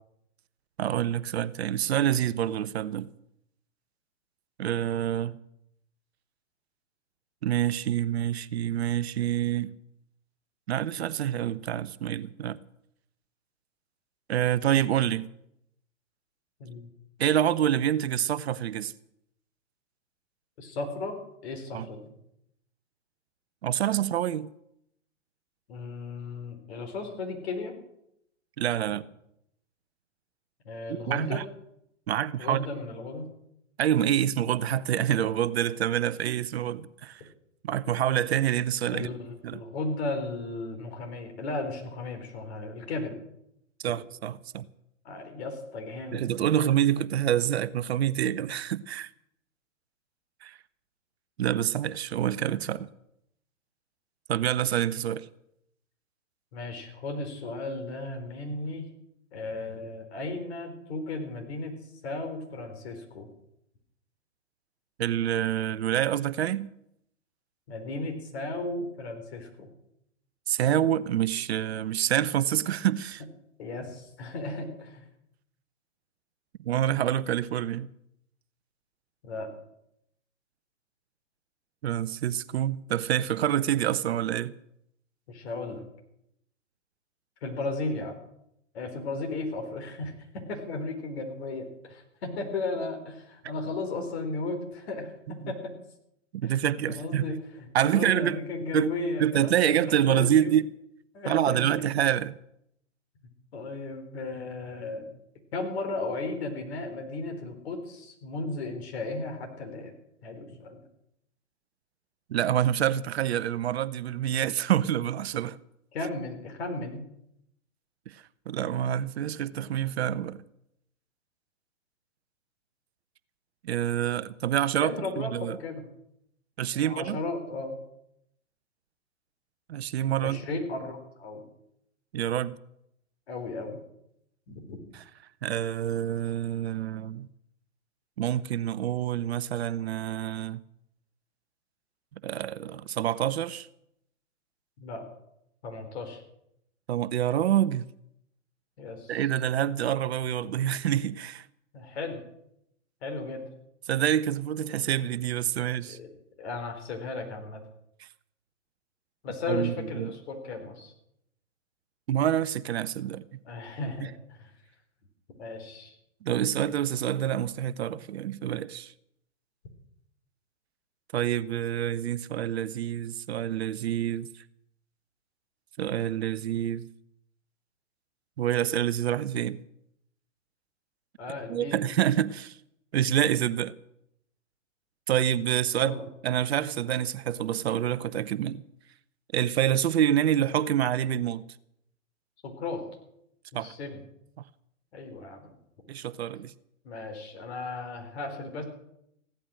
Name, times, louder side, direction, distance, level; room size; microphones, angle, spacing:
voice 1, 0.8-3.1 4.6-5.4 7.4-9.7 10.7-12.6 14.3-15.3 17.2-18.9 21.7-21.9 23.6-24.5 28.6-29.0 30.9-31.5 32.1-32.6 33.8-37.2 37.6-39.1 39.4-39.6 43.8-44.7 46.1-49.1 50.4-50.6 51.4-52.9 54.3-55.3 65.0-66.7 70.5-73.2 76.6-77.9 81.8-84.5 95.4-95.5 96.3-97.2 97.7-98.4 98.7-98.9 99.2-100.7 101.3-102.3 112.3-115.6 118.1-120.4 123.6-125.6 126.6-127.2 129.7-130.4 132.1-132.5 135.4-137.3 138.2-140.6 142.2-143.7 146.9-147.8 149.1-151.5 153.9-156.0 158.0-158.1 159.5-160.1 162.1-163.3 166.2-168.9 171.1-174.3 175.8-176.9 178.4-179.6 181.5-182.6 182.9-183.7 185.1-186.0 186.2-188.6 189.3-191.4 193.5-193.7 195.9-196.5, right 11 dB, 55° right, 0.7 m, -27 dB
voice 2, 20.6-21.2 21.4-22.0 25.7-27.7 30.6-31.4 32.4-33.3 38.9-43.1 45.0-46.3 56.5-58.9 59.3-61.8 62.0-63.3 67.7-69.7 73.6-75.0 79.2-79.5 85.3-85.9 87.4-88.2 88.7-95.7 96.4-96.6 96.9-100.5 101.1-101.6 103.5-105.1 105.5-109.9 110.2-110.8 115.9-117.0 124.8-125.8 126.7-127.8 130.2-131.4 133.3-133.8 134.5-134.8 144.8-145.0 145.6-146.2 148.8-149.2 151.7-152.2 153.0-153.4 155.9-156.1 156.4-157.6 159.2-160.9 163.4-164.5 165.4-165.9 181.2-181.8 185.8-186.0 192.4-192.8 193.5-194.0 194.9-195.5 196.8-198.6, left 3 dB, 55° left, 4.4 m, -35 dB
16.0 x 12.0 x 6.4 m
hypercardioid pair, 130°, 38 cm